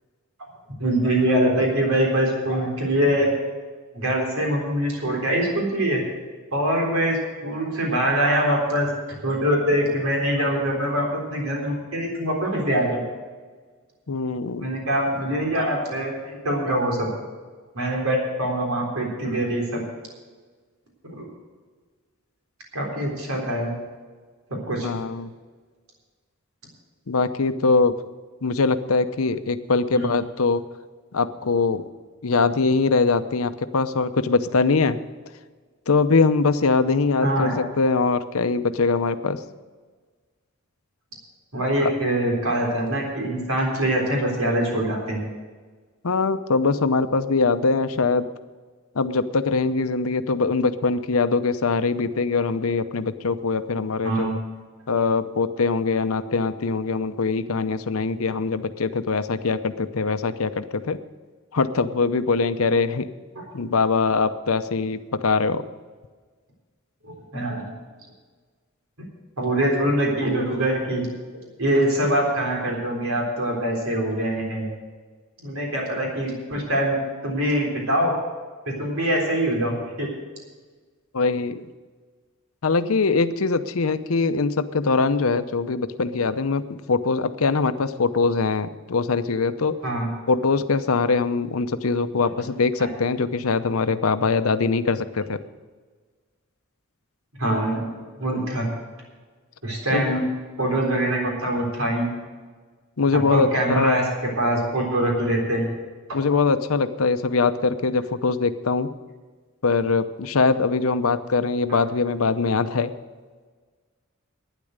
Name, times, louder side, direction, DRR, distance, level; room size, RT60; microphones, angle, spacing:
voice 1, 0.8-3.3 3.9-6.0 6.5-8.9 9.2-13.0 14.6-17.1 17.7-19.8 21.0-21.3 22.7-23.7 24.7-24.9 29.9-30.1 37.2-37.5 41.5-45.2 54.0-54.3 63.4-63.5 67.0-67.7 69.4-71.1 71.3-74.7 75.4-78.1 78.7-80.1 89.8-90.1 92.8-92.9 97.4-97.9 98.2-98.7 99.6-100.2 100.6-102.2 103.1-104.0 104.4-105.7 111.7-111.8, right 1 dB, 80° right, -1 dB, 3.8 m, -23 dB
voice 2, 14.1-14.7 24.8-25.3 27.1-27.9 28.4-30.6 31.1-31.8 32.2-35.0 35.9-39.4 41.8-41.9 46.0-48.3 48.9-54.3 54.9-61.0 61.5-63.1 63.5-65.6 81.1-81.7 82.6-89.8 90.3-95.4 99.9-100.2 103.0-104.0 106.1-108.9 109.6-112.9, left 4 dB, 80° left, 11 dB, 0.7 m, -22 dB
12.0 x 10.0 x 6.5 m, 1.4 s
head